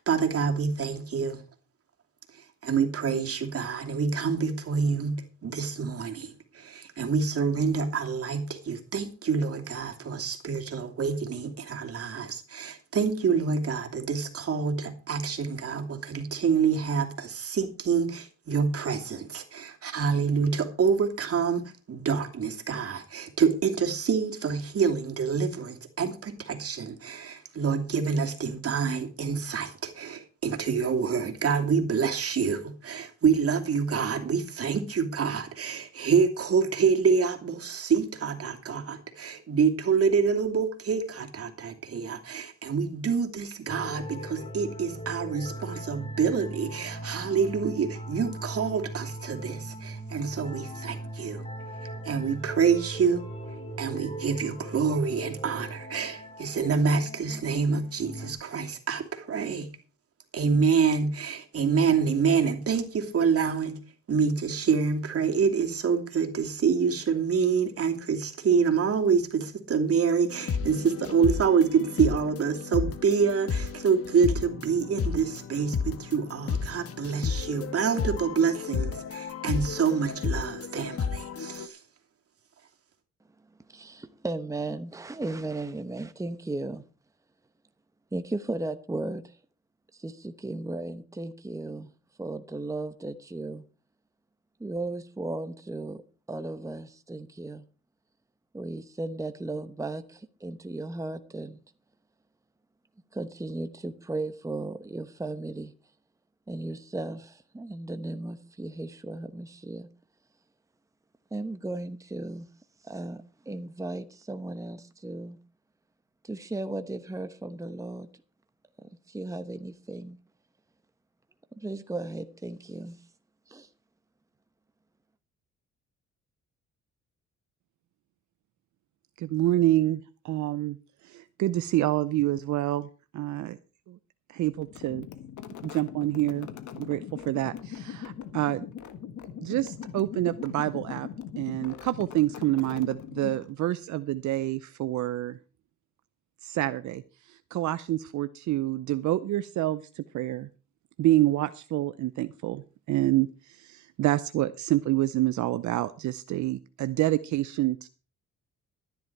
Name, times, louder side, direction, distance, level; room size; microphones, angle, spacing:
voice 1, 0.0-1.4 2.3-51.4 52.0-53.3 53.8-59.7 60.3-63.8 64.1-81.8, right 6 dB, 50° right, 2.8 m, -27 dB
sound 1, 43.7-58.3, right 1 dB, 20° left, 4.1 m, -39 dB
sound 2, 70.3-81.7, left 6 dB, 50° left, 1.3 m, -33 dB
voice 2, 83.7-86.8 88.1-89.4 89.9-91.9 92.2-93.6 94.6-96.0 96.3-97.6 98.5-101.6 103.1-105.7 106.5-109.9 111.3-112.5 112.8-115.4 116.2-118.1 119.1-120.2 121.6-123.0 123.5-123.7, right 2 dB, 10° right, 1.0 m, -35 dB
voice 3, 129.2-130.8 131.0-132.9 133.1-133.6 133.9-134.0 134.3-135.1 135.6-136.5 136.8-138.7 139.4-141.1 141.4-145.4 146.4-150.5 151.0-157.9, right 15 dB, 75° right, 0.6 m, -27 dB
sound 3, 134.6-143.6, left 9 dB, 75° left, 1.7 m, -41 dB
13.5 x 10.5 x 4.6 m
cardioid pair, 90°, 30 cm